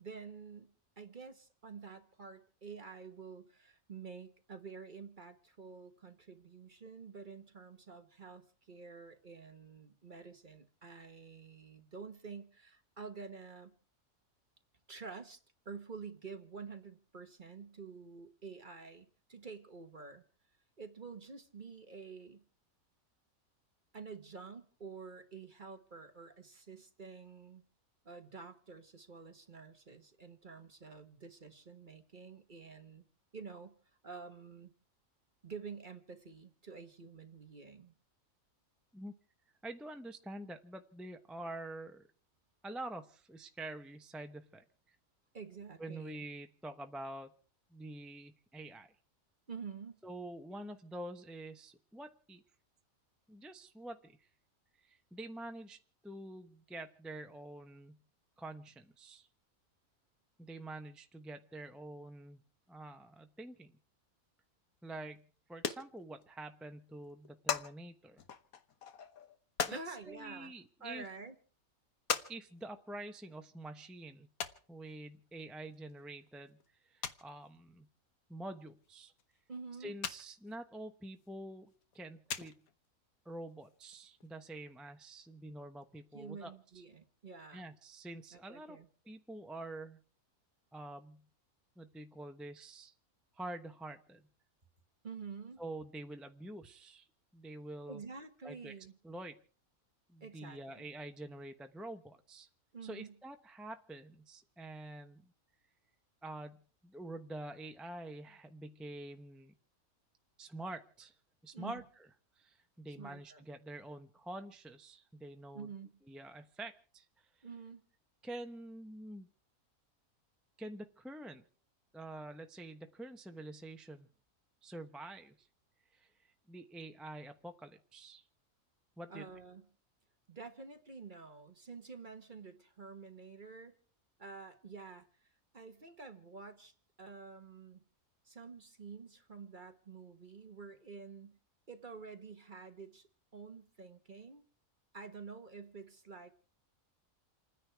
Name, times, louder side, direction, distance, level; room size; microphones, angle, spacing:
voice 1, 0.0-13.7 14.9-15.4 15.6-20.2 20.8-22.4 23.9-27.6 28.0-33.0 33.3-33.7 34.0-34.7 35.4-37.9 45.3-46.2 49.5-50.0 69.7-70.5 70.8-71.3 79.5-79.9 86.1-87.6 88.3-88.9 95.0-95.6 97.9-98.9 100.2-100.9 102.7-103.1 111.5-111.8 113.0-113.4 115.5-115.9 117.4-117.8 129.1-129.6 130.3-133.7 134.2-135.1 135.5-136.7 137.0-137.8 138.2-141.4 141.7-143.1 143.3-144.4 144.9-146.3, right 5 dB, 35° right, 1.5 m, -49 dB
voice 2, 39.6-42.1 42.6-45.0 45.8-47.3 47.7-48.9 50.0-52.4 53.3-54.3 54.8-55.8 56.0-58.0 58.4-59.3 60.4-62.4 62.7-63.7 64.8-68.2 69.7-71.1 72.3-74.3 74.7-76.6 76.8-77.9 78.3-79.1 79.8-82.6 83.2-86.8 87.5-88.8 89.0-90.0 90.7-91.2 91.8-92.9 93.3-94.3 95.6-97.1 97.3-98.0 98.4-98.7 99.0-99.4 100.1-102.5 102.8-105.3 106.2-109.5 110.4-111.1 111.4-112.1 112.4-115.7 116.1-117.3 118.2-119.3 120.6-121.4 121.9-124.1 124.6-125.5 125.9-128.2 129.0-129.3, right 1 dB, ahead, 0.8 m, -47 dB
sound 1, 65.2-65.3 65.5-66.5 66.7-66.8 67.0-67.7 68.2-69.8 70.6-70.7 71.3-71.4 72.1-72.3 72.6-72.7 74.4-74.6 75.7-75.9 76.3-76.4 76.6-76.7 77.0-77.3 78.7-78.8 79.2-79.3 80.0-80.2 80.5-80.6 81.8-82.0 82.3-82.7 83.6-83.7 83.9-84.0 84.2-84.3, left 7 dB, 75° left, 1.5 m, -38 dB
29.0 x 10.0 x 4.7 m
omnidirectional pair, 1.5 m